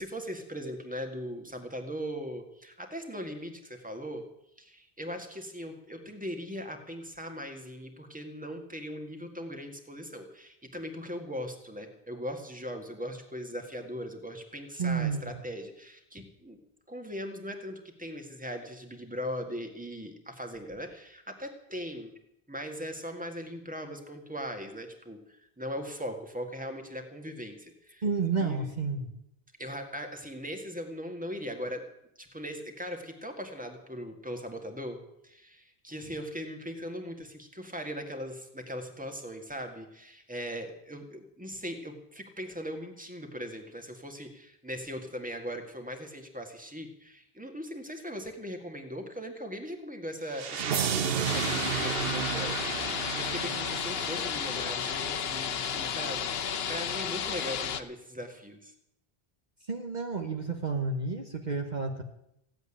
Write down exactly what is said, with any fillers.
se fosse esse, por exemplo, né, do Sabotador, até esse No Limite que você falou, eu acho que assim, eu, eu tenderia a pensar mais em ir, porque não teria um nível tão grande de exposição. E também porque eu gosto, né? Eu gosto de jogos, eu gosto de coisas desafiadoras, eu gosto de pensar, uhum. estratégia. Que, convenhamos, não é tanto que tem nesses realities de Big Brother e A Fazenda, né? Até tem, mas é só mais ali em provas pontuais, né? Tipo, não é o foco, o foco é realmente ali a convivência. Não, sim. Eu, assim, nesses eu não, não iria. Agora, tipo, nesse... Cara, eu fiquei tão apaixonado por, pelo Sabotador que, assim, eu fiquei pensando muito, assim, o que, que eu faria naquelas, naquelas situações, sabe? É, eu, eu não sei, eu fico pensando, eu mentindo, por exemplo, né? Se eu fosse nesse outro também agora, que foi o mais recente que eu assisti, eu não, não, sei, não sei se foi você que me recomendou, porque eu lembro que alguém me recomendou essa... essa... Eu fiquei pensando um pouco de é muito legal pensar nesses desafios. Sim, não, e você falando nisso, que eu ia falar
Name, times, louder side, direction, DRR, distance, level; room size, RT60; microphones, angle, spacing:
voice 1, 0.0-4.2 4.6-16.6 16.9-22.1 22.5-28.0 28.4-28.7 29.6-31.9 32.2-58.7, equal, 10° right, 5 dB, 1.8 m, -39 dB
voice 2, 14.8-15.3 28.0-29.1 59.7-62.0, right 4 dB, 45° right, 4 dB, 1.3 m, -30 dB
sound 1, 50.3-55.3, right 7 dB, 70° right, 1.1 m, -33 dB
sound 2, 51.2-57.8, left 7 dB, 75° left, 1.0 m, -33 dB
16.0 x 8.0 x 9.9 m, 0.80 s
omnidirectional pair, 1.0 m